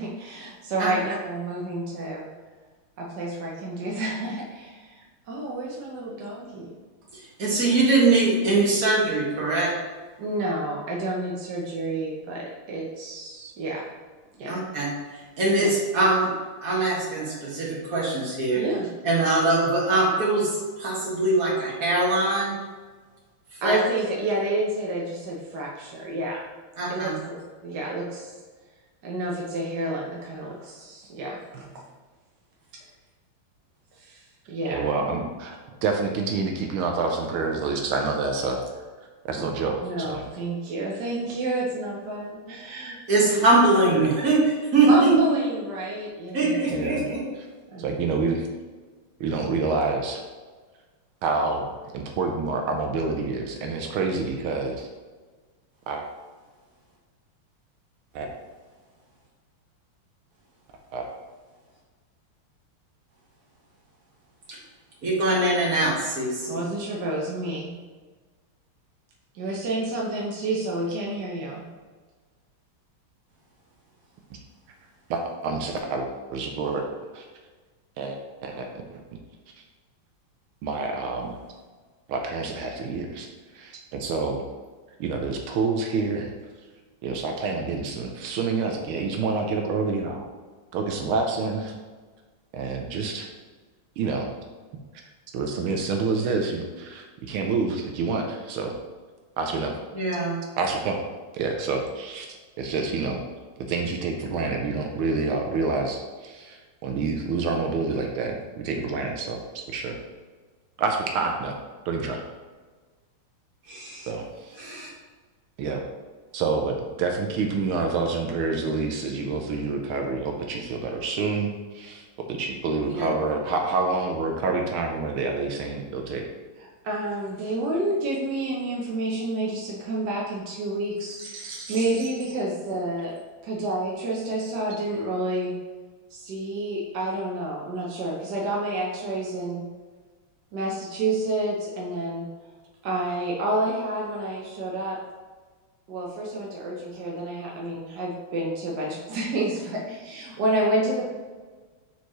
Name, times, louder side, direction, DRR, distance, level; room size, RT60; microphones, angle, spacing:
voice 1, 0.0-2.3 3.0-6.7 10.2-13.8 14.4-14.5 15.6-15.7 18.5-18.9 23.6-26.4 26.9-27.4 27.6-28.3 29.0-31.8 34.0-34.9 39.8-43.4 44.9-46.9 47.7-48.0 66.5-67.8 69.3-71.6 126.8-133.1 133.4-135.5 136.1-139.6 140.5-142.3 142.8-145.0 145.9-151.1, right 1 dB, 60° right, -3 dB, 1.3 m, -29 dB
voice 2, 7.4-9.7 14.5-14.9 15.4-16.3 16.6-18.6 19.0-20.5 20.8-22.5 23.6-23.8 26.8-27.2 43.1-44.4 44.7-45.4 46.3-47.2 64.5-64.6 65.0-66.6 99.9-100.4 113.7-114.1 114.6-114.9 122.8-123.1, right 2 dB, 45° right, -4 dB, 1.8 m, -22 dB
voice 3, 34.7-38.6 39.2-40.2 43.9-44.1 46.7-47.0 47.8-48.5 49.2-50.2 51.2-54.9 55.9-56.1 58.1-58.3 60.9-61.1 75.1-76.8 77.1-77.2 78.0-79.0 80.6-81.4 82.1-83.3 83.5-84.5 85.0-86.3 87.0-90.2 90.7-91.7 92.5-93.3 94.0-94.3 95.3-98.7 99.4-99.8 100.6-101.0 101.3-102.3 102.6-103.2 103.6-110.0 110.8-111.5 111.8-112.2 114.1-114.6 115.6-115.8 116.3-126.2, right 4 dB, 85° right, 2 dB, 1.5 m, -28 dB
6.9 x 4.6 x 3.1 m, 1.4 s
omnidirectional pair, 2.3 m